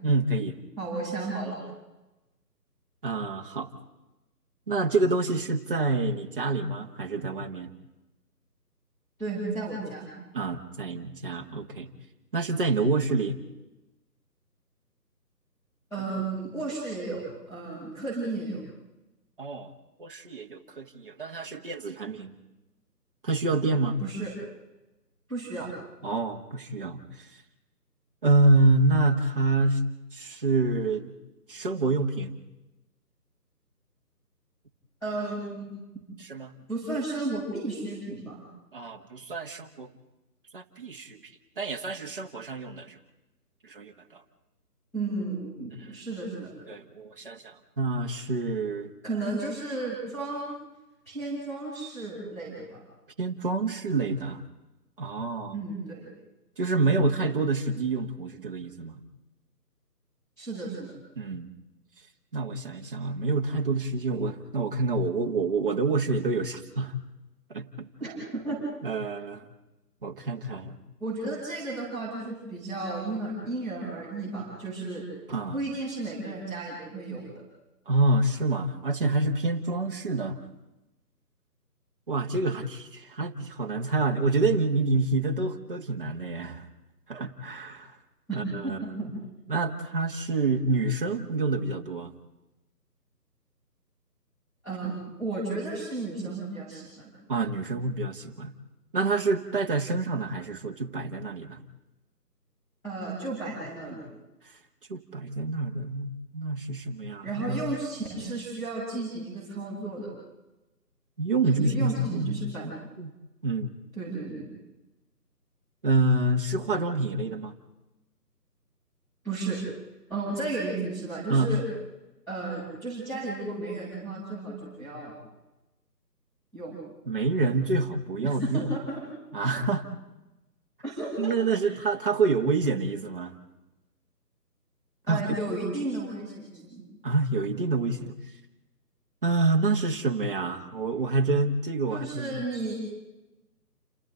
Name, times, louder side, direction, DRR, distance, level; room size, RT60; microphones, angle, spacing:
voice 1, 0.0-0.6 3.0-3.7 4.7-7.7 10.3-11.9 12.3-13.4 19.4-19.7 20.0-22.3 23.2-24.0 26.0-27.3 28.2-29.8 30.1-31.1 31.5-32.4 36.2-36.5 38.7-39.9 40.5-43.0 43.6-44.2 45.7-46.0 46.7-48.9 53.2-54.4 55.0-55.6 56.6-59.0 61.2-61.5 62.3-66.9 67.5-67.9 68.8-69.5 70.0-70.8 75.3-75.6 77.9-80.4 82.1-86.7 87.1-88.0 88.3-89.0 89.5-92.1 94.8-94.9 97.3-98.5 98.9-101.6 104.9-107.6 111.2-112.4 113.0-113.1 113.4-113.7 115.8-117.5 121.3-121.6 127.1-128.7 129.3-129.9 131.2-133.3 135.1-135.3 137.0-138.1 139.2-142.3, right 3 dB, 35° right, 2 dB, 1.8 m, -27 dB
voice 2, 0.8-1.6 9.2-10.1 15.9-18.6 24.0-24.3 25.3-25.7 35.0-35.7 36.7-38.4 44.9-46.5 49.0-50.5 51.0-52.8 55.5-56.1 60.4-60.9 68.0-68.6 71.0-75.0 75.5-77.4 88.3-88.7 89.0-89.1 94.6-97.1 102.8-104.0 107.2-110.1 111.4-112.7 114.0-114.5 119.2-119.6 120.1-121.6 122.3-125.1 126.5-126.8 128.2-129.0 130.8-131.3 131.6-131.7 135.1-136.8 141.9-142.7, right 3 dB, 5° left, -12 dB, 7.5 m, -33 dB
29.5 x 28.0 x 4.0 m, 1.0 s
figure-of-eight pair, 160°, 49 cm